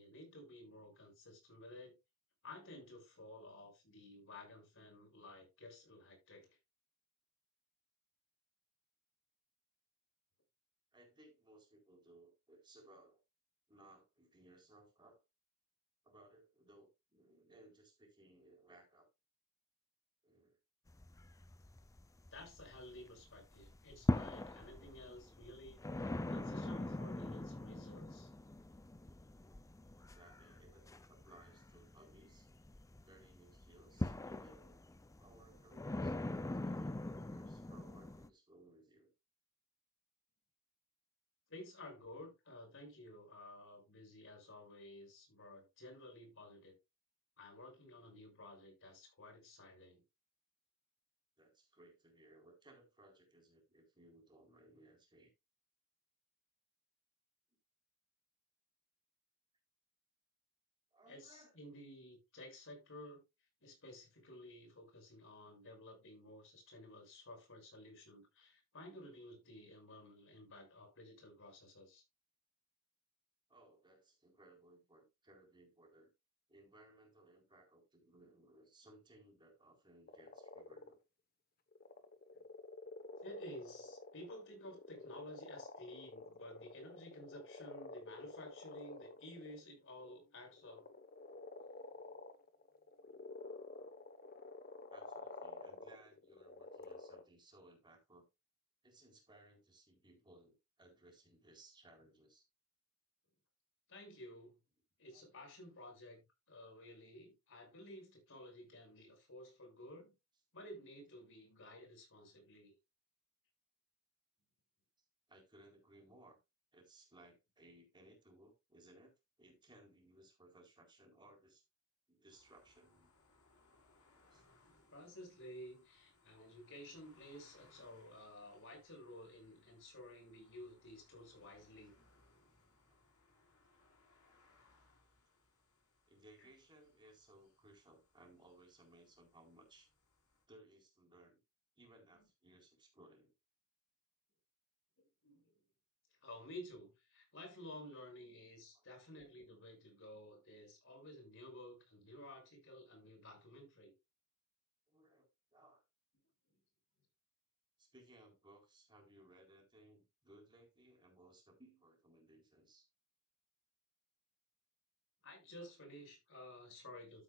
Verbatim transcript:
need to be more consistent with it. I tend to fall off the wagon when life gets hectic. I think most people do. It's about not beating yourself up about it, though, and just picking it back up. That's a healthy perspective. It's like anything else, really consistent for needs reasons. Exactly. It applies to hobbies, learning new skills, even our careers. Making progress forward is slow with you. Things are good. Uh, thank you. Uh, busy as always, but generally positive. I'm working on a new project that's quite exciting. That's great to hear. What kind of project is it, if you don't mind me asking? It's in the tech sector, specifically focusing on developing more sustainable software solutions, trying to reduce the environmental impact of digital processes. Oh, that's incredibly important, incredibly important. The environmental impact of the is something that often gets overlooked. It is. People think of technology as clean, but the energy consumption, the manufacturing, the e-waste, it all adds up. Absolutely. I'm glad you're working on something so impactful. It's inspiring to see people addressing these challenges. Thank you. It's a passion project, uh, really. I believe technology can be a force for good, but it needs to be guided responsibly. I couldn't agree more. It's like a any tool, isn't it? It can be used for construction or dis- destruction. Precisely, and education plays such a uh, vital role in ensuring we use these tools wisely. Education is so crucial. I'm always amazed on how much there is to learn, even after years exploring. Oh, me too. Lifelong learning is definitely the way to go. There's always a new book, a new article, a new documentary. Speaking of books, have you read anything good lately? I'm always looking for recommendations. I just finished a historical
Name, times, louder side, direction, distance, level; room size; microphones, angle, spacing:
voice 1, 0.0-2.0 2.4-6.5 22.3-28.3 41.5-46.8 47.4-50.0 61.1-63.2 63.6-72.0 82.3-82.4 83.2-90.9 103.9-104.6 105.0-110.1 110.5-112.7 124.9-132.0 136.4-136.5 145.0-145.5 146.2-153.9 165.2-167.2, left 1 dB, 65° left, 5.9 m, -54 dB
voice 2, 10.9-13.2 13.7-15.2 16.0-19.1 20.2-20.6 30.1-32.5 33.0-34.8 35.2-36.1 36.6-39.1 51.4-55.3 60.9-61.5 73.5-76.1 76.5-81.0 94.9-98.3 98.8-102.4 105.1-105.3 115.3-116.4 116.7-121.6 122.1-123.1 124.3-124.4 136.1-139.9 140.5-141.4 141.8-143.3 148.7-149.0 154.9-155.8 157.8-162.9, right 1 dB, 20° right, 4.1 m, -63 dB
sound 1, 20.9-23.0 23.4-38.3, left 1 dB, 15° left, 0.5 m, -42 dB
sound 2, 80.1-80.9 81.7-89.6 90.0-90.2 90.5-97.3, left 3 dB, 45° left, 1.1 m, -51 dB
sound 3, 122.3-140.4, left 3 dB, 80° left, 4.3 m, -71 dB
13.0 x 8.1 x 2.3 m
head